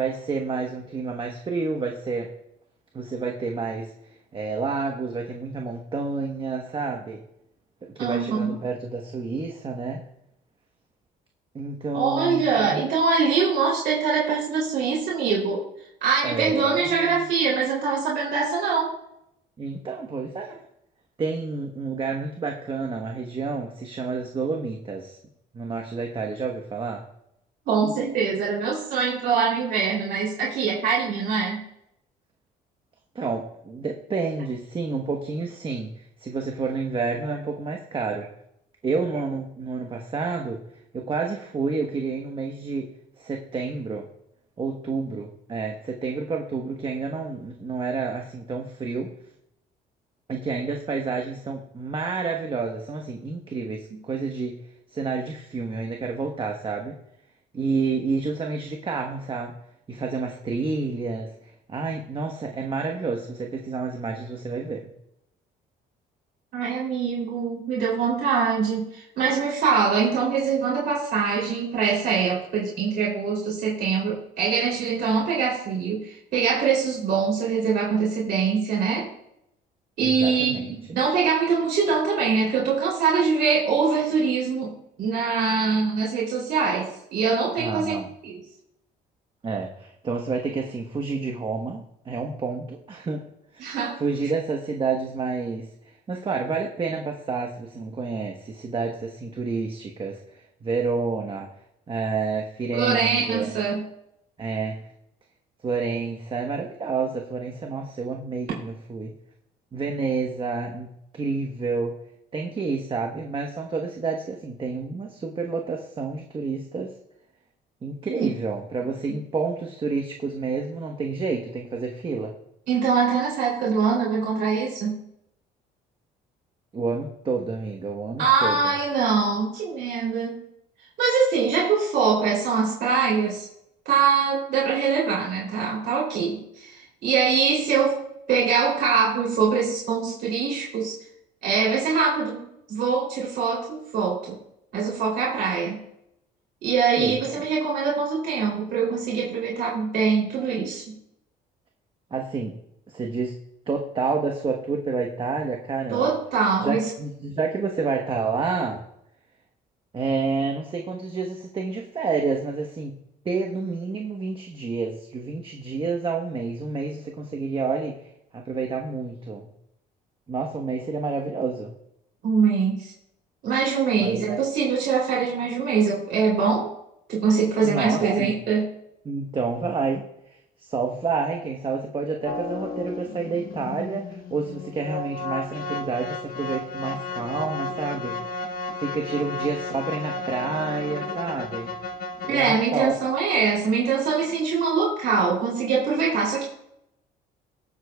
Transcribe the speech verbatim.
vai ser mais um clima mais frio, vai ser, você vai ter mais é, lagos, vai ter muita montanha, sabe? Que vai uhum. chegando perto da Suíça, né? Então... Olha, então ali o norte da Itália é perto da Suíça, amigo. Ai, me é... perdoa a minha geografia, mas eu não tava sabendo dessa, não. Então, pois é. Tem um lugar muito bacana, uma região que se chama as Dolomitas, no norte da Itália. Já ouviu falar? Com certeza, era meu sonho ir pra lá no inverno, mas aqui é carinho, não é? Então, depende, sim, um pouquinho sim. Se você for no inverno, é um pouco mais caro. Eu, no ano, no ano passado, eu quase fui, eu queria ir no mês de setembro, outubro. É, setembro para outubro, que ainda não, não era assim tão frio. E que ainda as paisagens são maravilhosas, são assim, incríveis. Coisa de cenário de filme, eu ainda quero voltar, sabe? E, e justamente de carro, sabe? E fazer umas trilhas. Ai, nossa, é maravilhoso. Se você pesquisar umas imagens, você vai ver. Ai, amigo, me deu vontade. Mas me fala, então reservando a passagem para essa época, de- entre agosto e setembro, é garantido então não pegar frio, pegar preços bons se eu reservar com antecedência, né? E Exatamente. não pegar muita multidão também, né? Porque eu tô cansada de ver overturismo na, nas redes sociais. E eu não tenho paciência Aham. com isso. É. Então você vai ter que, assim, fugir de Roma, é um ponto. Fugir dessas cidades mais. Mas, claro, vale a pena passar se você não conhece. Cidades, assim, turísticas. Verona, é, Firenze, Florença. é, Florença. É maravilhosa. Florença, nossa, eu amei quando eu fui. Veneza, incrível. Tem que ir, sabe? Mas são todas cidades que, assim, tem uma super lotação de turistas incrível. Pra você ir em pontos turísticos mesmo, não tem jeito, tem que fazer fila. Então, até nessa época do ano eu vou encontrar isso? O ano todo, amiga, o ano todo. Ai, não, que merda. Mas assim, já que o foco é- são as praias, tá, dá pra relevar, né? Tá, tá ok. E aí, se eu pegar o carro e for pra esses pontos turísticos, é, vai ser rápido. Vou, tiro foto, volto. Mas o foco é a praia. E aí, você me Isso. recomenda quanto tempo pra eu conseguir aproveitar bem tudo isso? Assim, você diz total da sua tour pela Itália, caramba. Total, Já, mas já que você vai estar lá, é, não sei quantos dias você tem de férias, mas assim, pe- no mínimo vinte dias. De vinte dias a um mês. Um mês você conseguiria, olha, aproveitar muito. Nossa, um mês seria maravilhoso. um mês. Mais de um mês. Pois É é. possível tirar férias de mais de um mês. Eu- É bom? Tu consigo fazer mais coisa Nossa, ainda? então vai. Só vai. Quem sabe você pode até fazer um roteiro pra sair da Itália. Ou se você quer realmente mais tranquilidade, você aproveita com mais calma, sabe? Fica, tira um dia só pra ir na praia, sabe? Eu É, a acho minha top. intenção é essa. Minha intenção é me sentir uma local, conseguir aproveitar. Só que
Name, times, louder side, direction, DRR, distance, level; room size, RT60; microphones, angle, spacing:
voice 1, 0.0-2.3 2.9-3.9 4.3-7.2 7.8-10.0 11.5-12.8 16.2-17.3 19.6-20.6 21.2-25.2 25.5-27.0 33.1-38.3 38.8-40.6 40.9-42.9 43.2-44.1 44.6-49.1 50.3-54.6 54.9-57.0 57.5-59.5 59.9-64.9 80.0-81.0 87.6-88.1 89.4-93.2 93.5-101.5 101.9-103.6 104.4-104.8 105.6-109.1 109.7-111.9 112.3-116.9 117.8-122.3 126.7-128.7 147.0-147.4 152.1-152.6 152.9-153.4 153.7-156.2 156.6-158.8 159.9-163.0 163.2-168.1 168.3-169.5 170.3-171.7 174.0-174.2 177.6-178.3 179.0-180.1 180.6-188.4 188.8-191.7 192.2-192.9, right 4 dB, 30° right, 2 dB, 1.2 m, -29 dB
voice 2, 8.0-8.5 11.9-15.6 16.0-18.9 27.7-31.6 66.5-79.1 80.0-84.7 85.0-88.0 88.2-88.4 93.6-94.0 102.7-103.8 118.1-118.3 122.7-125.0 128.2-130.4 131.0-133.5 133.8-138.0 138.3-140.9 141.4-144.4 144.7-145.8 146.6-150.9 155.9-156.9 172.2-172.9 173.4-176.7 177.1-178.6 192.3-196.4, right 5 dB, 70° right, -5 dB, 3.2 m, -23 dB
sound 1, 182.2-192.3, left 3 dB, 60° left, 1.3 m, -33 dB
21.5 x 7.9 x 2.3 m, 0.79 s
cardioid pair, 110°, 17 cm